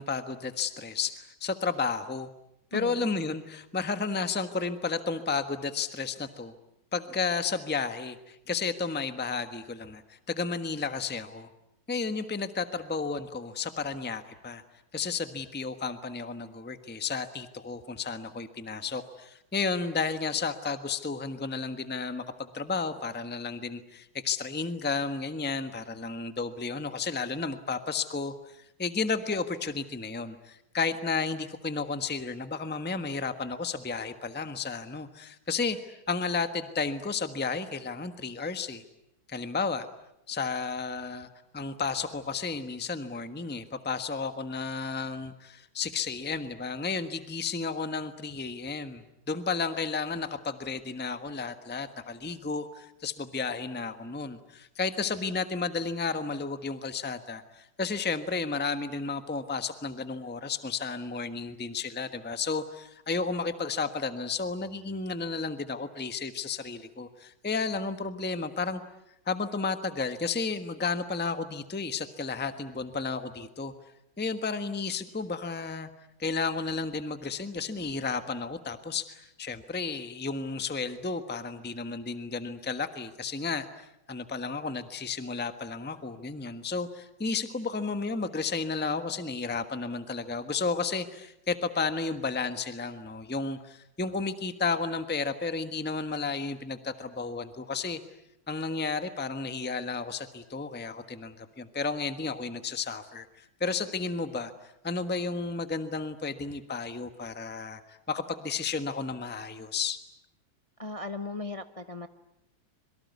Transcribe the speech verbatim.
pagod at stress sa trabaho. Pero alam mo yun, mararanasan ko rin pala tong pagod at stress na to pagka sa biyahe. Kasi ito may bahagi ko lang. Ha. Taga Manila kasi ako. Ngayon yung pinagtatrabahuan ko sa Paranaque pa. Kasi sa B P O company ako nag-work eh, sa tito ko kung saan ako ipinasok. Ngayon, dahil nga sa kagustuhan ko na lang din na makapagtrabaho, para na lang din extra income, ganyan, para lang doble ano, kasi lalo na magpapasko, eh ginrab ko yung opportunity na yun. Kahit na hindi ko kino-consider na baka mamaya mahirapan ako sa biyahe pa lang sa ano. Kasi ang allotted time ko sa biyahe kailangan three hours eh. Halimbawa, sa ang pasok ko kasi minsan morning eh. Papasok ako ng six a.m. di ba? Ngayon gigising ako ng three a.m. Doon pa lang kailangan nakapag-ready na ako lahat-lahat, nakaligo, tapos babiyahe na ako noon. Kahit na sabihin natin madaling araw, maluwag yung kalsada. Kasi syempre, marami din mga pumapasok ng ganung oras kung saan morning din sila, di ba? So, ayoko makipagsapalaran nun. So, nagiging ano na lang din ako, play safe sa sarili ko. Kaya lang ang problema, parang habang tumatagal, kasi magkano pa lang ako dito eh, isa't kalahating buwan pa lang ako dito. Ngayon parang iniisip ko, baka kailangan ko na lang din mag-resign kasi nahihirapan ako. Tapos, syempre, yung sweldo parang di naman din ganun kalaki. Kasi nga, ano pa lang ako, nagsisimula pa lang ako, ganyan. So, iniisip ko baka mamaya mag-resign na lang ako kasi nahihirapan naman talaga ako. Gusto ko kasi kahit paano yung balance lang, no? Yung, yung kumikita ako ng pera pero hindi naman malayo yung pinagtatrabahuan ko. Kasi ang nangyari, parang nahiya lang ako sa tito ko kaya ako tinanggap yun. Pero ang ending, ako yung nagsasuffer. Pero sa tingin mo ba, ano ba yung magandang pwedeng ipayo para makapag-desisyon ako na maayos? Ah, alam mo, mahirap ka naman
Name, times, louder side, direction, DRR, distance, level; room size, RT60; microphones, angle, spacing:
voice 1, 0.0-2.3 2.7-6.5 6.9-11.5 11.9-14.6 14.9-38.8 39.3-39.9 40.3-41.3 41.5-68.8 69.3-73.7 74.2-75.9 76.2-98.0 98.5-104.5 104.8-110.0, left 4 dB, 5° left, 10 dB, 1.0 m, -32 dB
voice 2, 2.7-3.1 110.8-112.1, left 3 dB, 30° left, 9 dB, 0.7 m, -37 dB
26.0 x 23.5 x 9.5 m, 0.83 s
omnidirectional pair, 2.2 m